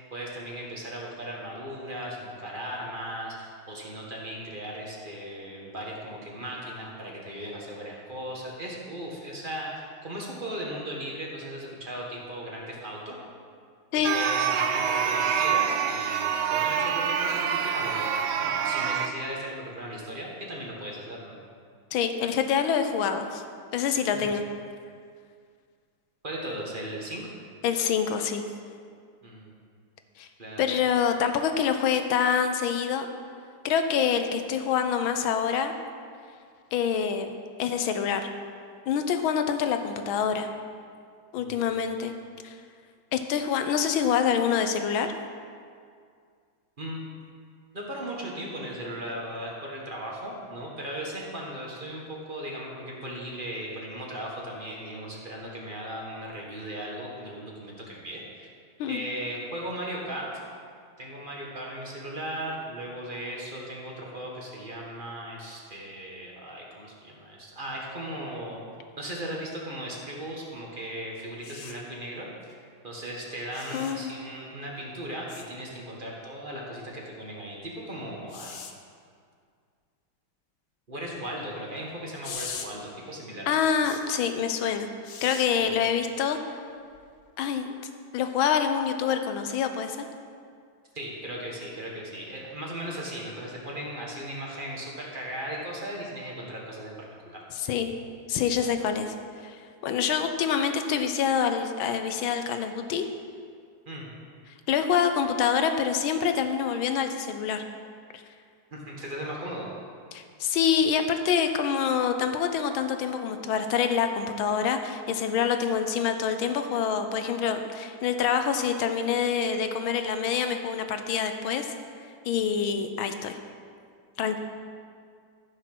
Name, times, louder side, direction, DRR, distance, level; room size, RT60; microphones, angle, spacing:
voice 1, 0.1-13.2 14.1-21.3 24.1-24.2 26.2-27.3 29.2-29.6 30.4-30.6 41.4-41.8 46.8-47.0 47.7-58.5 58.9-60.4 61.0-68.6 69.0-72.6 72.8-78.6 80.9-83.6 85.5-85.8 90.9-97.4 103.8-104.1 108.7-109.7, right 1 dB, 25° right, -2 dB, 1.7 m, -37 dB
sound 1, 14.0-19.1, right 7 dB, 65° right, 1.2 m, -26 dB
voice 2, 21.9-23.4 23.7-24.4 27.6-28.4 30.2-30.3 30.6-33.1 33.6-35.7 36.7-37.3 37.6-38.2 38.9-40.5 41.3-42.1 42.4-42.6 43.1-45.1 58.8-59.0 73.7-74.1 83.5-84.9 85.2-86.6 87.4-87.7 88.1-90.1 97.5-97.9 98.3-99.1 99.4-103.0 104.5-107.6 108.1-108.2 110.1-121.7 122.2-123.4 124.2-124.4, left 7 dB, 90° left, 7 dB, 1.6 m, -26 dB
sound 2, 71.4-71.7 73.5-73.9 75.3-75.5 78.3-78.7 82.2-82.7 83.8-84.0 85.0-85.5 86.9-87.1, left 6 dB, 60° left, 0.7 m, -39 dB
14.5 x 5.8 x 6.0 m, 2.2 s
omnidirectional pair, 2.1 m